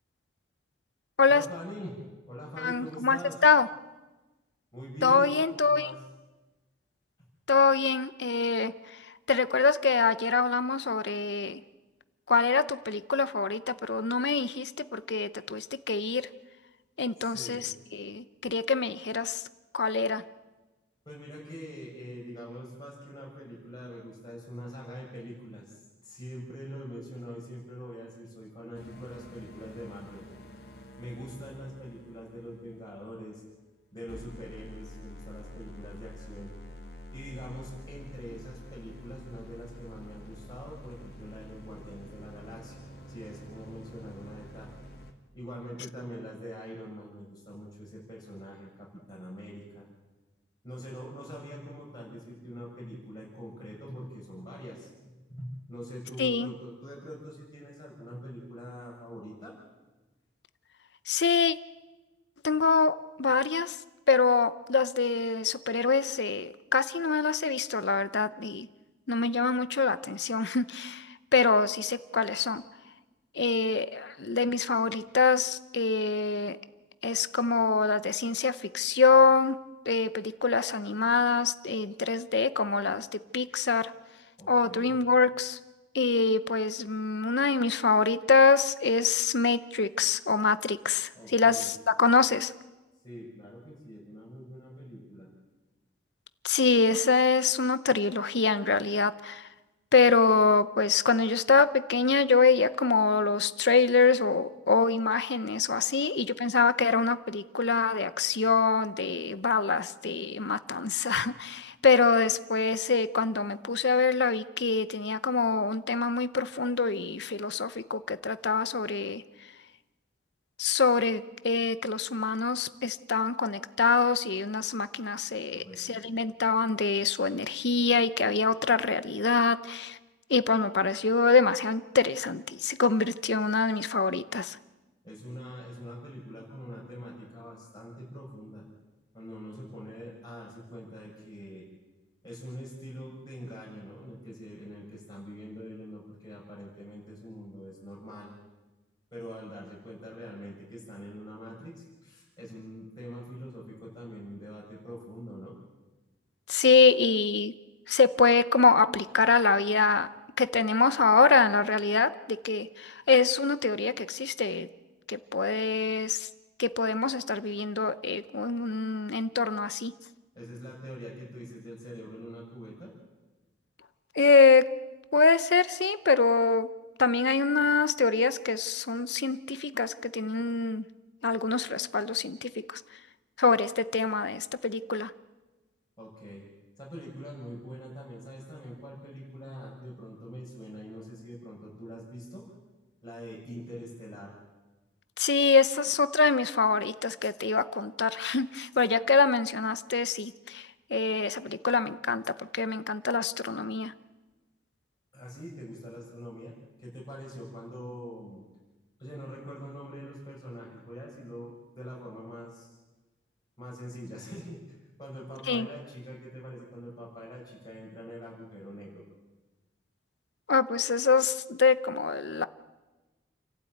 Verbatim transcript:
Hola, Hola Fanny, hola Fanny, Stan, ¿cómo ¿cómo has estás? estado? Muy ¿Todo bien, bien? ¿Todo ¿cómo bien? vas? ¿Todo bien? Eh, ¿te recuerdas que ayer hablamos sobre cuál era tu película favorita, pero no me dijiste porque te tuviste que ir? Entonces, Sí, eh, quería que me dijeras cuál era. pues mira que eh, digamos más que una película me gusta, es una saga de películas. Siempre lo he mencionado y siempre lo voy a decir, soy fanático de las películas de Marvel. Me gustan las películas de los Vengadores, de los superhéroes, me gustan las películas de acción. Y digamos, entre esas películas, una de las que más me han gustado, por ejemplo, la de los Guardianes de la Galaxia, si es como mencionar una de tal. Igualmente también las de Iron Man, me gusta mucho ese personaje, el Capitán América. No sé, no, no sabría como tal decirte una película en concreto porque son varias. No sé, tú de Sí, pronto, tú de pronto si tienes alguna película favorita. sí, tengo varias, pero las de superhéroes eh, casi no me las he visto, la verdad, y no me llaman mucho la atención, pero sí sé cuáles son. Eh, de mis favoritas eh, es como las de ciencia ficción, eh, películas animadas en tres D como las de Pixar Ok. o DreamWorks. Y pues mm, una de mis favoritas es Matrix o Matrix, si Ok. las la conoces. Sí, claro que sí, es una muy buena película. Sí, esa es una trilogía en realidad. Pero pues cuando yo estaba pequeña yo veía como los trailers o, o imágenes o así y yo pensaba que era una película de acción, de balas, de matanza. Pero después eh, cuando me puse a verla vi que tenía como un tema muy profundo y filosófico que trataba sobre sobre eh, que los humanos estaban conectados y unas máquinas se, se Correcto. alimentaban de su energía y que había otra realidad. Y pues me pareció demasiado interesante y se convirtió en una de mis favoritas. Es una, es una película con una temática bastante profunda, cuando uno se pone a darse cuenta de que es un estilo de engaño, ¿no? En el que se, en el que están viviendo ellos, ¿no? Porque aparentemente su mundo es normal, pero al darse cuenta realmente que están en una Matrix, es un tema filosófico también, un debate profundo, ¿no? Sí, y se puede como aplicar a la vida que tenemos ahora, en la realidad, de que es una teoría que existe, que puedes, que podemos estar viviendo en un entorno así. Esa es la teoría que tú dices del cerebro en una cubeta. Eh, puede ser, sí, pero también hay unas teorías que son científicas, que tienen algunos respaldos científicos sobre este tema de esta película. Ok, esa película es muy buena también. ¿Sabes también cuál película de pronto me suena y no sé si de pronto tú la has visto? La de Interestelar. Sí, esta es otra de mis favoritas que te iba a contar, pero ya que la mencionaste, sí, eh, esa película me encanta porque me encanta la astronomía. ¿Ah, sí? ¿Te gusta la astronomía? ¿Qué te pareció cuando... Oye, no recuerdo el nombre de los personajes, voy a decirlo de la forma más, más sencilla, ¿sí? Cuando el papá de la Sí. chica, ¿qué te parece cuando el papá de la chica entra en el agujero negro? Ah, pues eso es de como la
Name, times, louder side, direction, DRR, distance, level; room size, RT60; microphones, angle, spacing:
voice 1, 1.3-2.0 2.3-3.4 4.7-6.0 17.2-17.7 21.1-30.2 31.0-33.4 33.9-36.5 37.1-42.8 43.1-44.7 45.3-49.9 50.6-59.5 84.4-85.0 91.1-91.8 93.0-95.3 106.0-106.5 108.2-108.4 125.5-126.0 135.0-138.6 139.1-141.6 142.2-148.3 149.1-155.5 170.4-172.9 186.0-186.4 186.8-192.5 193.0-194.4 205.1-206.5 206.8-208.5 209.0-212.8 213.6-219.0, equal, 20° left, -3 dB, 7.3 m, -44 dB
voice 2, 2.6-3.7 5.0-5.9 7.5-8.7 9.3-11.6 12.3-16.2 17.0-19.4 19.7-20.2 56.2-56.5 61.1-61.5 62.4-63.7 64.1-68.7 69.1-71.0 71.3-72.6 73.4-76.6 77.0-79.6 79.9-83.9 84.5-85.6 85.9-92.5 96.4-99.4 99.9-119.2 120.6-130.0 130.3-134.6 156.5-157.5 157.9-160.1 160.4-164.7 165.1-166.3 166.6-169.9 174.2-174.6 175.1-176.7 177.0-180.8 181.2-182.8 183.4-185.1 195.2-200.6 200.9-202.2 202.5-203.9 215.5-215.7 220.5-222.5, left 5 dB, 75° left, 15 dB, 0.7 m, -25 dB
Digital Noise Feedback, 28.7-33.7 34.1-45.1, left 1 dB, 60° left, 2.5 m, -47 dB
29.5 x 12.0 x 9.2 m, 1.1 s
head